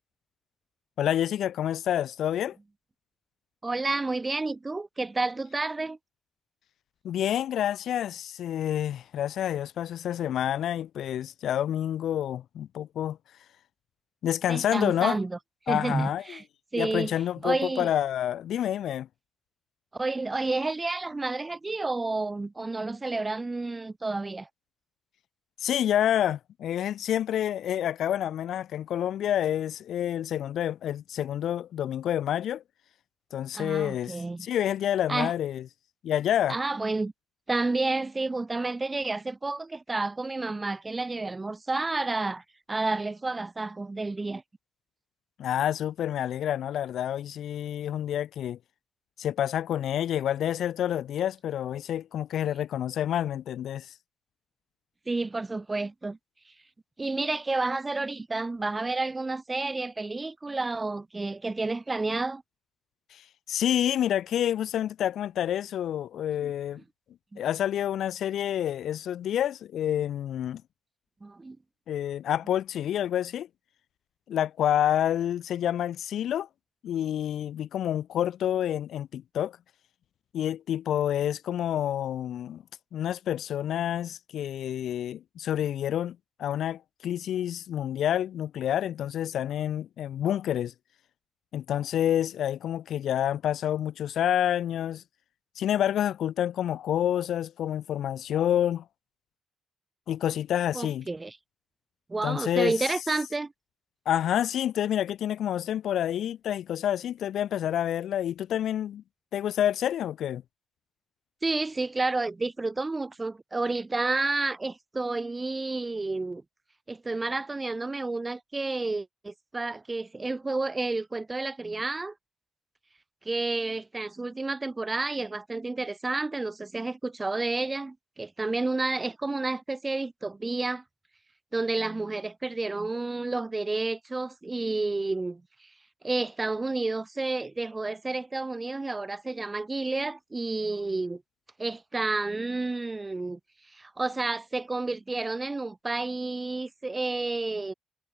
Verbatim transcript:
Hola Jessica, ¿cómo estás? ¿Todo bien? Hola, muy bien. ¿Y tú? ¿Qué tal tu tarde? Bien, gracias. Eh, gracias a Dios pasó esta semana y pues ya domingo un poco descansando, ¿no? Descansando. Ajá, y, y Sí, aprovechando un poco hoy, para... Dime, dime. hoy, hoy es el Día de las Madres allí o, o no lo celebran todavía. Sí, ya, eh, siempre, eh, acá, bueno, al menos acá en Colombia es el segundo, de- el segundo domingo de mayo. Ah, ok. Entonces, sí, es el Día de las Ah, Madres. ¿Y allá? ah, bueno, también sí, justamente llegué hace poco que estaba con mi mamá, que la llevé a almorzar, a, a darle su agasajo del día. Ah, súper, me alegra, ¿no? La verdad, hoy sí es un día que se pasa con ella, igual debe ser todos los días, pero hoy se como que se le reconoce más, ¿me entendés? Sí, por supuesto. Y mira, ¿qué vas a hacer ahorita? ¿Vas a ver alguna serie, película o qué, qué tienes planeado? Sí, mira que justamente te voy a comentar eso. Eh, ha salido una serie estos días en, en Apple T V, algo así, la cual se llama El Silo y vi como un corto en, en TikTok. Y eh, tipo es como unas personas que sobrevivieron a una crisis mundial nuclear, entonces están en, en búnkeres. Entonces ahí como que ya han pasado muchos años. Sin embargo, se ocultan como cosas, como información y cositas Ok. así. Wow, se ve Entonces, interesante. ajá, sí, entonces mira que tiene como dos temporaditas y cosas así, entonces voy a empezar a verla. ¿Y tú también te gusta ver series o qué? Sí, sí, claro, disfruto mucho. Ahorita estoy, estoy maratoneándome una que es, pa- que es el juego, el cuento de la criada, que está en su última temporada y es bastante interesante. No sé si has escuchado de ella, que es también una, es como una especie de distopía donde las mujeres perdieron los derechos y eh, Estados Unidos se dejó de ser Estados Unidos y ahora se llama Gilead y están, o sea, se convirtieron en un país, eh,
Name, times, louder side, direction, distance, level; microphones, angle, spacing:
voice 1, 1.0-2.6 7.0-13.2 14.2-15.2 15.7-16.4 16.8-19.1 25.6-32.6 33.3-35.6 36.0-36.6 45.4-48.6 49.2-53.9 63.1-66.8 67.4-70.6 71.9-73.5 74.3-76.5 76.8-79.6 80.3-82.6 82.9-90.7 91.5-95.0 95.6-98.8 100.1-101.1 102.2-102.9 104.1-109.0 109.3-110.4, left 10 dB, 55° left, 0.5 m, -28 dB
voice 2, 3.6-6.0 14.5-15.4 15.7-16.4 16.7-17.1 17.4-17.9 19.9-24.5 33.5-34.5 35.1-35.3 36.5-37.1 37.5-42.4 42.7-44.4 55.1-56.2 57.0-62.4 66.4-66.5 67.3-67.4 71.2-71.6 100.7-101.4 102.1-103.5 111.4-116.4 116.9-122.1 123.2-130.8 131.5-135.4 136.0-141.2 141.6-143.4 143.7-147.7, right 3 dB, 20° right, 1.4 m, -30 dB
figure-of-eight pair, 40°, 0 cm